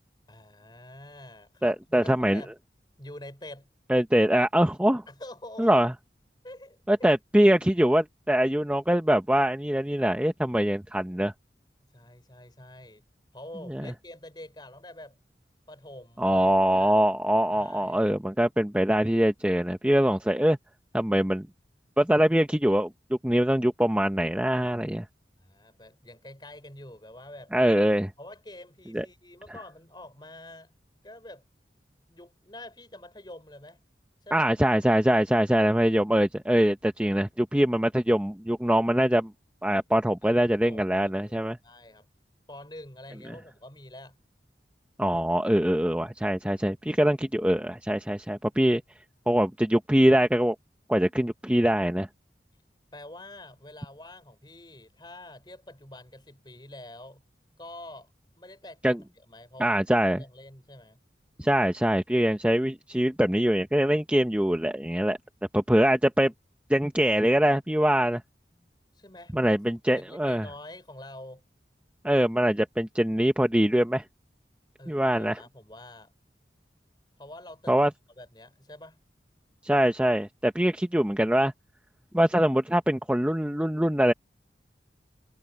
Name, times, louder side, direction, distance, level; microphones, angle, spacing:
voice 1, 0.3-2.5 3.0-3.7 5.1-5.8 6.4-6.8 11.8-13.0 13.3-15.2 15.7-17.0 17.5-18.2 25.4-27.5 28.2-30.7 31.0-31.4 32.1-33.8 34.2-34.5 40.2-41.3 41.6-42.1 42.5-44.2 52.9-57.2 57.6-58.1 58.4-59.8 60.2-61.0 68.6-68.7 68.9-69.6 69.9-71.4 74.8-76.1 77.2-77.8 78.2-79.0, left 1 dB, 25° left, 5.8 m, -46 dB
voice 2, 1.6-2.4 3.9-5.0 5.6-5.9 6.9-11.3 13.7-13.9 16.2-20.6 20.9-21.5 22.0-22.9 23.2-25.1 27.5-28.1 28.9-29.1 34.3-39.3 39.6-41.6 45.0-48.8 49.3-50.5 50.9-52.1 58.8-59.0 59.6-60.2 61.4-65.2 65.5-66.3 66.7-68.2 69.3-70.5 72.0-74.0 74.9-75.4 77.7-77.9 79.6-81.5 82.1-84.1, equal, 5° right, 0.7 m, -23 dB
head